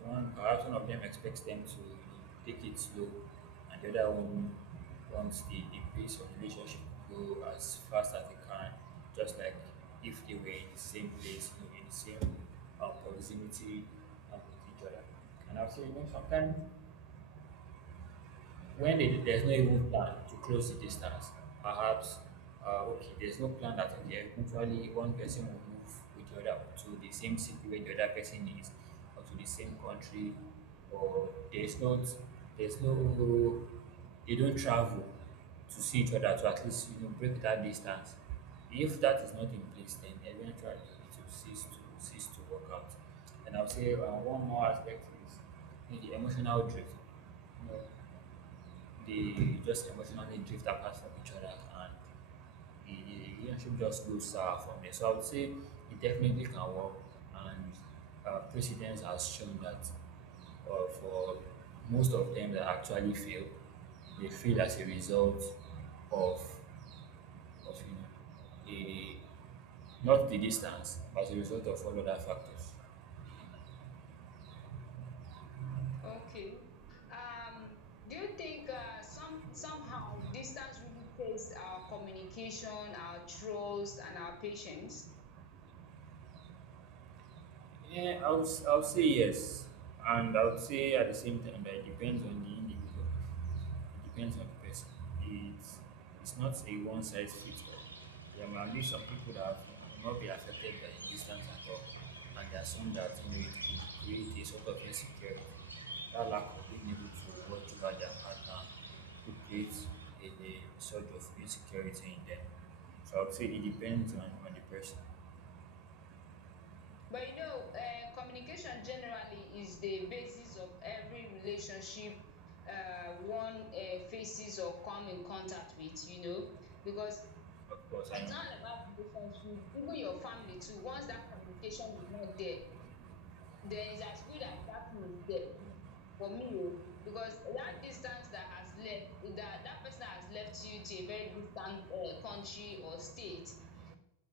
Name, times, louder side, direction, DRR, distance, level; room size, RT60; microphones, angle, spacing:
voice 1, 0.0-76.4 76.9-77.1 78.0-78.1 79.3-79.4 80.2-80.3 81.1-81.2 83.3-83.4 85.3-117.1 119.7-119.8 120.7-120.9 122.6-122.7 127.6-128.4 129.7-129.8 131.3-131.4 131.8-132.4 133.0-133.7 134.4-134.7 135.2-135.3 135.9-136.2 139.5-139.6 140.6-140.7 141.1-141.2 143.0-143.1 143.8-144.0, right 7 dB, 40° right, 11 dB, 0.5 m, -38 dB
voice 2, 75.6-76.6 76.9-77.8 78.0-85.0 117.1-122.1 122.6-127.2 128.1-132.6 133.6-135.5 136.2-136.7 137.0-144.0, left 5 dB, 40° left, 2 dB, 0.8 m, -44 dB
sound 1, 97.3-110.1, right 1 dB, 85° right, 0.8 m, -49 dB
4.8 x 4.5 x 5.3 m, 0.83 s
figure-of-eight pair, 90°, 0 cm